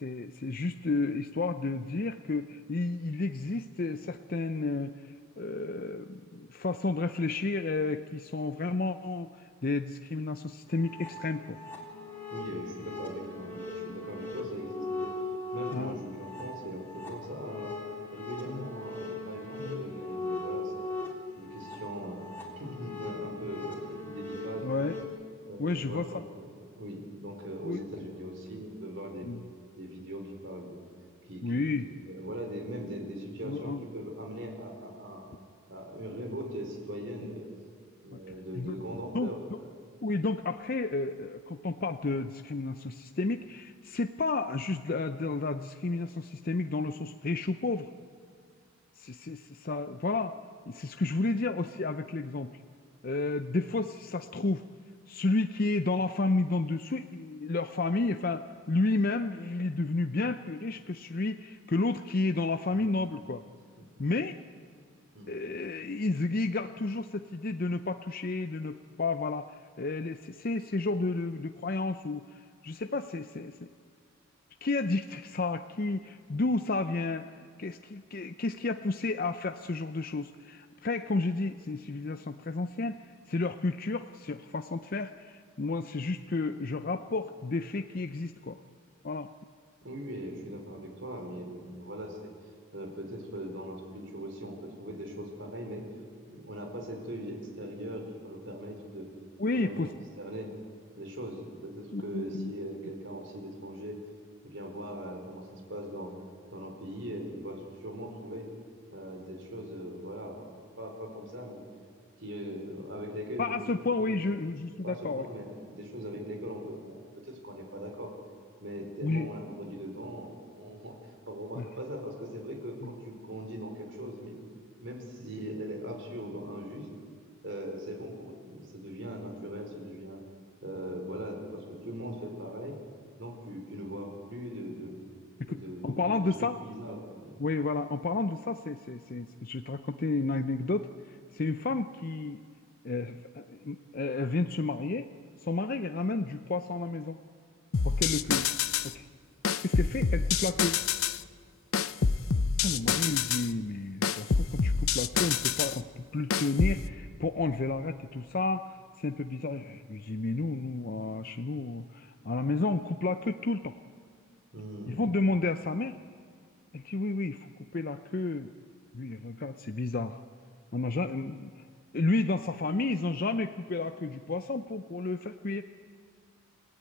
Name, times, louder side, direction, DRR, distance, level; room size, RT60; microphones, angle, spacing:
voice 1, 0.0-11.6 15.7-15.9 18.5-18.7 19.6-19.8 24.6-24.9 25.6-26.2 27.6-27.8 29.2-29.4 31.4-31.8 33.4-33.8 38.3-38.7 39.1-39.3 40.0-47.9 49.0-50.4 50.7-52.5 53.0-54.6 55.1-63.4 64.0-64.4 65.3-73.7 74.6-77.3 77.6-83.0 83.3-88.6 89.0-89.3 99.4-99.9 101.9-102.5 113.4-115.3 119.0-119.3 121.6-121.7 122.8-122.9 135.4-136.6 137.4-142.4 142.8-145.1 145.4-147.2 147.8-148.5 148.8-149.1 149.6-150.8 152.6-163.7 164.9-166.0 166.7-168.5 168.9-170.2 170.7-171.6 171.9-175.6, left 3 dB, 45° left, 8 dB, 0.6 m, -31 dB
sound 1, 10.7-25.0, left 2 dB, 10° left, 3.6 m, -39 dB
voice 2, 12.3-15.1 15.5-17.7 18.1-20.9 21.4-22.3 22.5-24.9 25.5-29.3 29.8-30.8 31.2-35.3 35.7-37.5 38.0-39.4 62.7-63.0 63.8-63.9 65.1-65.3 89.8-92.3 92.7-95.9 96.3-99.1 99.5-100.5 101.0-104.0 104.4-106.2 106.5-108.5 108.9-111.6 112.2-114.2 114.8-118.1 118.6-121.0 121.3-124.4 124.8-126.9 127.4-130.2 130.6-132.8 133.2-134.9 135.5-137.3 152.6-153.0 164.5-165.0, equal, 60° right, 4 dB, 4.5 m, -40 dB
sound 2, 147.7-148.9 149.4-151.2 151.7-153.5 154.0-155.8 156.3-156.8, left 6 dB, 85° left, 0.7 m, -27 dB
29.5 x 16.5 x 9.4 m, 2.2 s
head